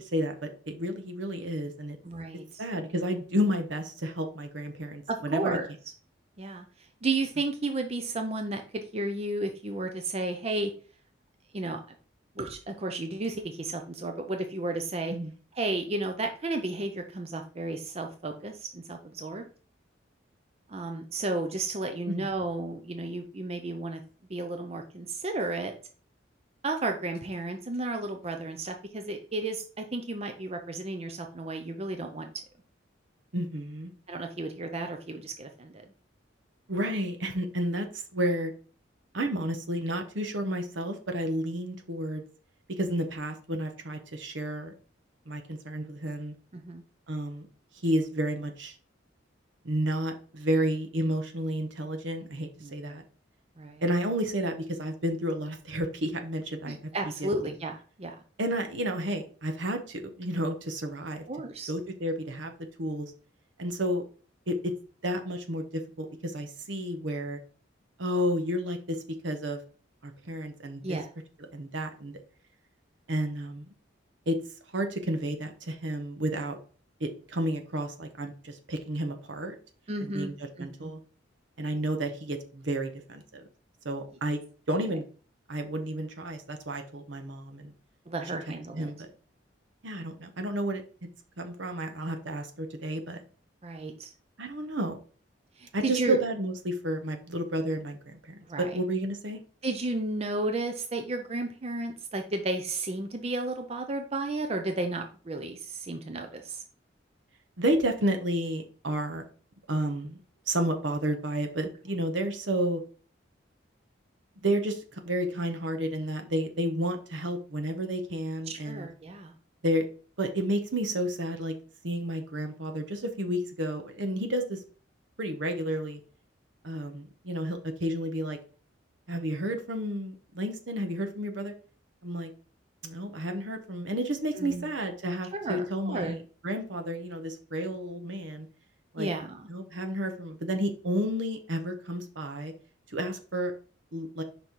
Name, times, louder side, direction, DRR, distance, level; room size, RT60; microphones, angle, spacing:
voice 1, 0.0-2.0 2.6-5.6 15.1-15.3 22.1-22.3 33.3-33.9 36.7-37.9 38.1-38.5 39.1-42.2 42.8-44.8 45.3-46.3 47.1-47.5 47.8-48.7 49.6-53.0 53.8-56.9 57.2-57.5 58.4-61.3 61.7-62.5 62.8-63.1 63.6-64.0 64.5-64.7 65.0-67.4 68.0-69.0 69.2-69.6 70.0-71.0 71.5-72.2 73.1-73.7 74.3-74.4 74.7-76.6 77.0-79.5 80.0-81.0 81.6-83.4 83.8-84.4 84.7-85.0 85.5-87.7 88.7-89.1 89.8-90.8 91.4-93.2 94.4-95.0 95.7-99.4 107.6-109.2 109.7-110.2 110.5-112.8 114.4-118.9 119.6-119.8 120.2-121.5 121.8-124.6 125.2-126.0 126.6-128.4 129.1-131.5 132.0-132.3 132.8-136.2 136.4-138.5 138.9-139.1 139.5-142.5 142.9-143.5 143.9-144.2, right 1 dB, 70° right, 6 dB, 1.0 m, -31 dB
voice 2, 2.0-2.6 5.1-5.7 6.4-6.6 7.0-10.7 11.5-11.8 12.4-15.1 15.6-19.5 20.7-24.0 24.3-25.7 26.6-32.3 34.1-35.8 46.5-46.8 52.6-53.0 53.6-53.8 56.7-58.2 61.3-61.7 70.8-71.1 79.9-80.3 80.6-80.9 88.1-88.9 93.6-94.1 95.6-96.2 98.5-98.8 99.6-106.6 118.5-119.3 134.4-134.7 135.3-136.1 139.0-139.5, right 2 dB, 30° right, 5 dB, 0.5 m, -33 dB
5.3 x 4.0 x 4.5 m, 0.40 s
head